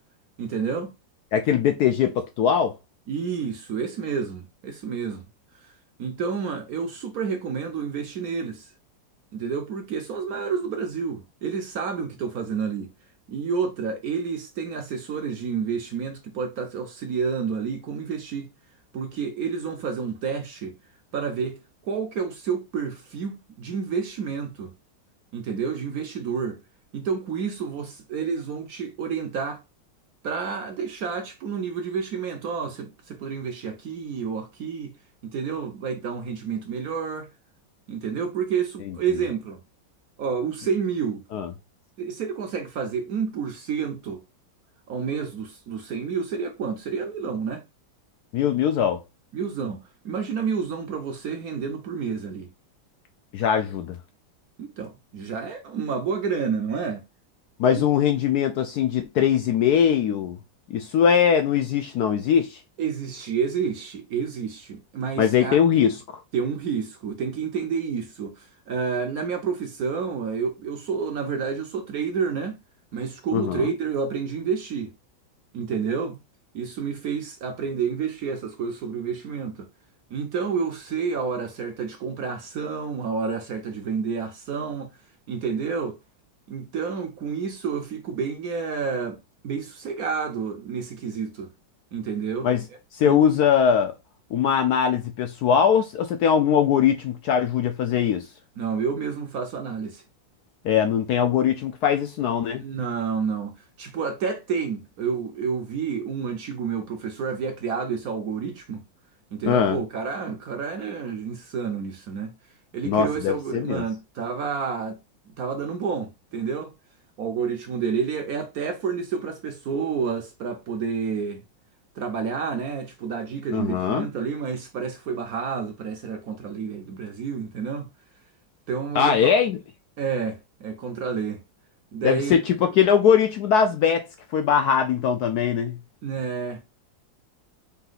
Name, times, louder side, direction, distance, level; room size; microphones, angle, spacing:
voice 1, 0.4-0.9 3.1-5.2 6.0-8.7 9.3-12.9 13.3-18.5 18.9-20.8 21.1-24.7 25.3-26.6 26.9-29.6 30.2-35.0 35.3-37.3 37.9-39.6 40.2-41.2 42.0-44.2 44.9-47.6 49.3-52.5 54.6-57.1 57.7-57.8 62.8-65.6 66.3-72.6 72.9-74.9 75.5-76.2 76.5-79.7 80.1-85.0 85.3-86.0 86.5-89.2 89.4-91.5 91.9-93.2 98.6-100.0 102.6-108.8 109.3-112.3 112.7-115.0 115.4-116.7 117.2-121.4 122.0-127.9 128.7-129.3 130.0-131.4 131.9-132.4 136.0-136.6, right 6 dB, 60° right, 1.0 m, -29 dB
voice 2, 1.3-2.7 41.3-41.5 48.3-49.0 53.3-54.0 57.6-60.4 60.7-62.6 65.2-66.2 73.3-73.7 92.4-92.6 92.9-93.9 94.3-98.3 100.6-102.6 109.5-109.8 112.8-113.8 123.5-124.1 128.9-129.6 132.0-135.8, left 8 dB, 70° left, 0.9 m, -21 dB
4.2 x 2.7 x 3.9 m
omnidirectional pair, 2.1 m